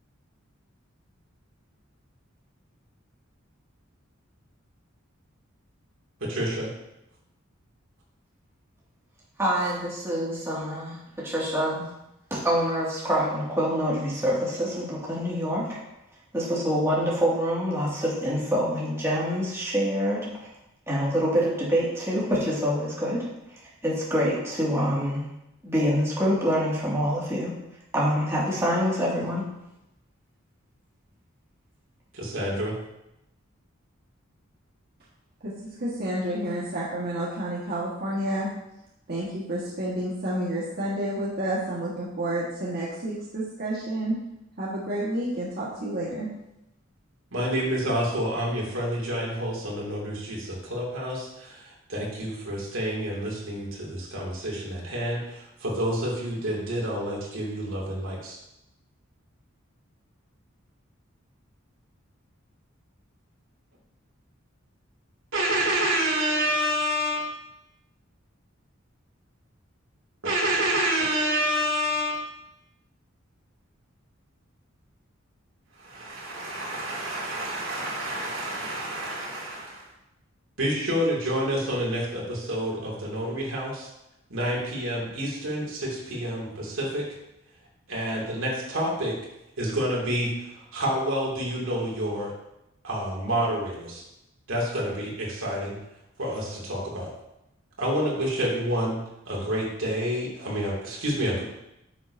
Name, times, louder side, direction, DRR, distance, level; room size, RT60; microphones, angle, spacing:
voice 1, 6.2-6.7 32.1-32.7 47.3-58.4 65.3-67.4 70.2-72.3 75.8-79.8 80.6-83.9 84.3-87.0 87.9-89.1 89.6-92.3 92.8-94.0 94.5-95.8 96.2-97.1 97.8-99.0 99.3-101.4, equal, 80° right, -3 dB, 2.7 m, -28 dB
voice 2, 9.4-11.8 12.3-15.8 16.3-20.3 20.9-23.2 23.8-25.2 25.6-27.5 27.9-29.5, equal, 15° right, -7 dB, 2.4 m, -26 dB
voice 3, 35.8-38.5 39.1-44.2 44.6-46.3, right 1 dB, 50° right, -8 dB, 1.8 m, -30 dB
9.9 x 6.8 x 2.8 m, 0.87 s
head